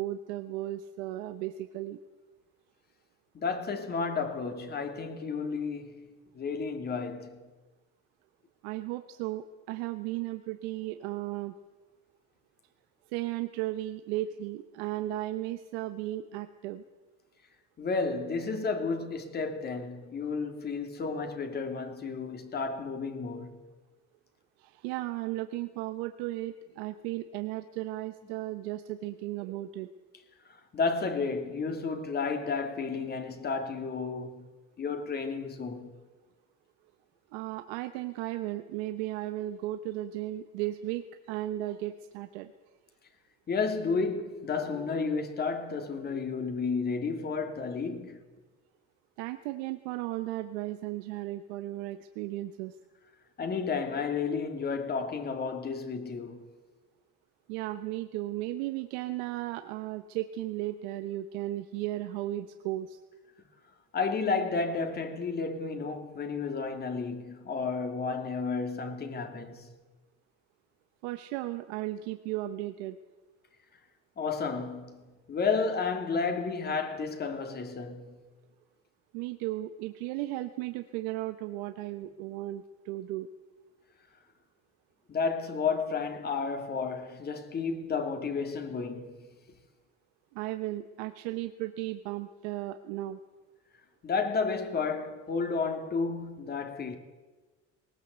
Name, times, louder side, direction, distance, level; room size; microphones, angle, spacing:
voice 1, 0.0-2.0 8.6-11.5 13.1-16.8 24.6-29.9 37.3-42.5 49.2-52.8 57.5-63.0 71.0-73.0 79.1-83.3 90.3-93.2, right 15 dB, 90° right, 1.1 m, -35 dB
voice 2, 3.3-7.4 17.8-23.6 30.5-34.5 34.8-35.9 43.5-48.2 53.4-56.5 63.9-69.7 74.2-78.2 85.1-89.3 94.0-97.0, left 4 dB, 30° left, 2.7 m, -32 dB
19.5 x 19.0 x 8.1 m
cardioid pair, 130°, 31 cm